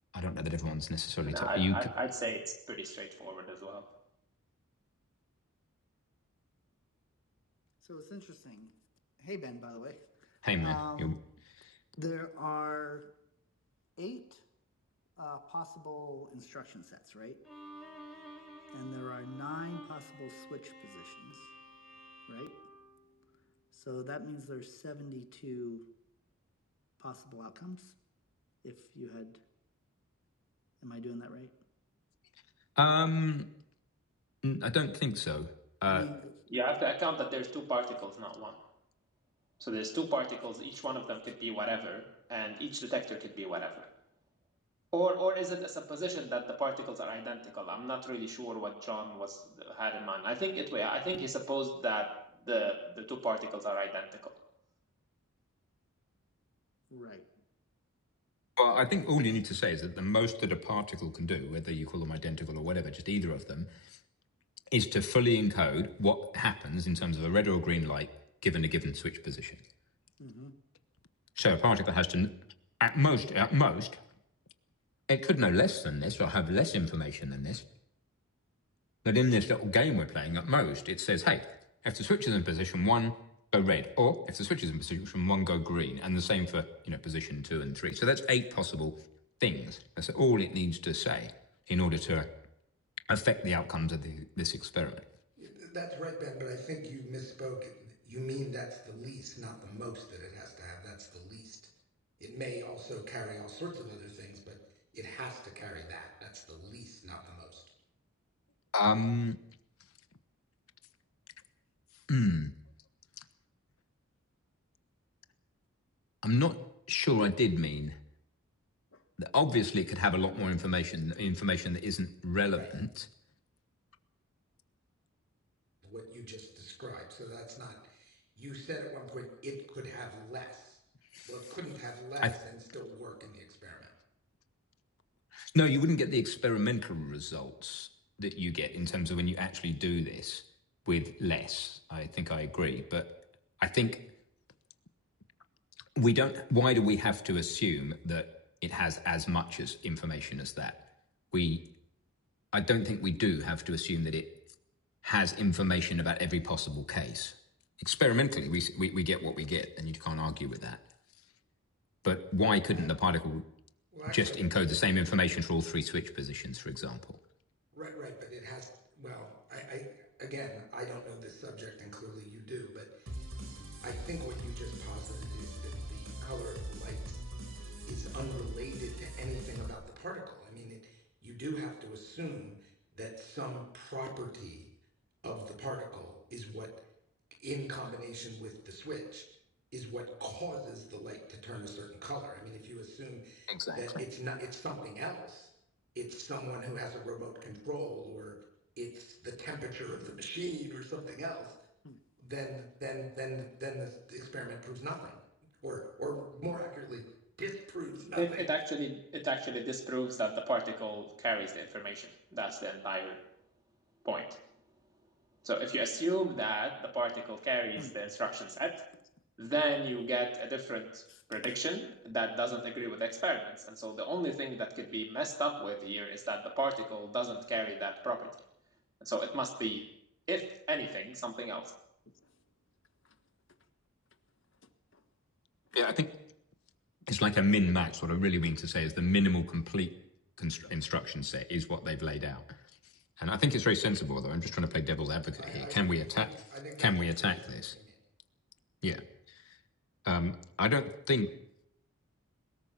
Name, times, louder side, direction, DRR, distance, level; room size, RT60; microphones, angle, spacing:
voice 1, 0.1-1.8 10.4-11.1 32.8-33.5 34.4-35.5 35.8-36.0 58.6-63.7 64.7-68.1 68.4-69.5 71.4-72.3 72.8-74.0 75.1-77.6 79.0-81.4 81.8-83.1 83.5-88.9 89.4-91.3 91.7-92.3 93.1-94.9 108.7-109.4 112.1-112.5 116.2-116.6 116.9-118.0 119.2-123.0 131.1-131.3 132.2-132.3 135.3-137.9 138.2-140.4 140.9-143.0 143.6-144.0 146.0-148.2 148.6-150.7 151.3-151.6 152.5-154.3 155.0-157.3 157.8-160.8 162.0-163.4 164.1-167.0 193.5-193.8 235.7-236.1 237.1-239.9 240.4-242.4 243.2-246.3 246.8-247.7 248.8-249.0 250.0-250.3 250.6-251.3, left 3 dB, 85° left, 11 dB, 1.3 m, -30 dB
voice 2, 1.2-2.4 2.7-3.8 36.5-38.5 39.6-43.9 44.9-52.1 52.4-54.3 208.2-213.2 214.0-214.3 215.4-218.7 219.4-221.0 221.3-228.3 229.0-229.9 230.3-231.7, right 1 dB, 20° right, 3 dB, 3.1 m, -35 dB
voice 3, 7.9-8.7 9.2-10.0 10.6-11.2 12.0-13.1 14.0-14.4 15.2-17.4 18.7-21.5 22.3-22.5 23.7-25.8 27.0-27.9 28.6-29.3 30.8-31.5 35.8-36.3 56.9-57.2 70.2-70.5 118.9-119.0 201.8-202.0 217.8-217.9 221.4-221.5 234.9-235.0 237.6-237.7, left 3 dB, 65° left, 9 dB, 1.6 m, -42 dB
Bowed string instrument, 17.4-23.7, equal, ahead, 5.1 m, -52 dB
voice 4, 95.4-101.6 102.2-104.6 104.9-107.6 122.5-122.7 125.8-130.8 131.3-133.9 162.7-162.9 163.9-164.4 167.7-168.7 168.9-173.2 173.8-177.2 177.9-184.7 185.2-186.7 187.4-189.2 189.7-195.5 195.9-198.4 198.8-201.5 202.2-205.2 205.6-207.0 207.4-208.4 245.4-246.9 247.3-247.9, right 1 dB, 45° right, 3 dB, 5.9 m, -42 dB
sound 1, 173.1-179.7, right 1 dB, 80° right, 5.4 m, -42 dB
22.5 x 20.5 x 6.0 m, 0.75 s
head